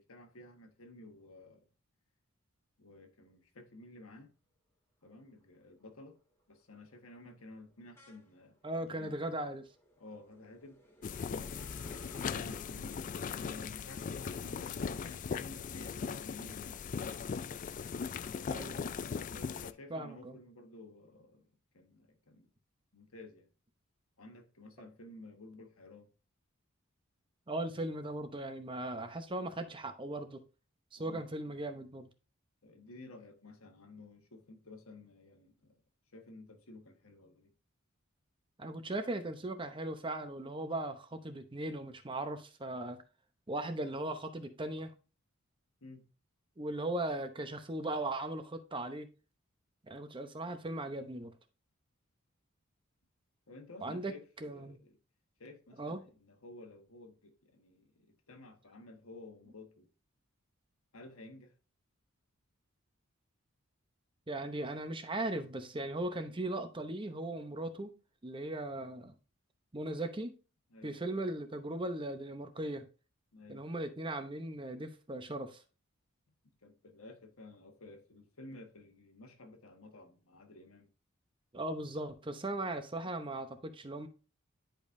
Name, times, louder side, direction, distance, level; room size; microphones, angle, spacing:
voice 1, 0.0-1.7 2.8-4.3 5.0-6.2 6.5-8.6 8.9-9.1 10.0-10.8 11.3-11.6 12.1-17.1 18.6-22.5 22.9-23.5 24.2-26.1 31.0-31.3 32.6-35.8 36.1-37.5 45.8-46.1 53.5-55.0 55.4-59.9 60.9-61.5 70.7-71.0 73.3-73.7 76.6-80.9, left 2 dB, 85° left, 1.5 m, -53 dB
sound 1, 5.0-5.5 5.8-17.1 17.5-19.2, equal, 10° left, 1.5 m, -60 dB
voice 2, 8.6-9.7 18.5-18.8 19.9-20.2 27.5-30.4 30.9-32.1 38.6-43.0 43.5-44.9 46.6-49.1 49.9-51.3 53.8-54.1 54.4-54.8 55.8-56.0 64.3-67.9 68.2-69.1 69.7-70.3 70.8-72.9 73.5-75.6 81.5-84.1, right 1 dB, 25° right, 0.8 m, -38 dB
sound 2, 11.0-19.7, left 6 dB, 40° left, 0.3 m, -39 dB
10.5 x 5.2 x 2.6 m
head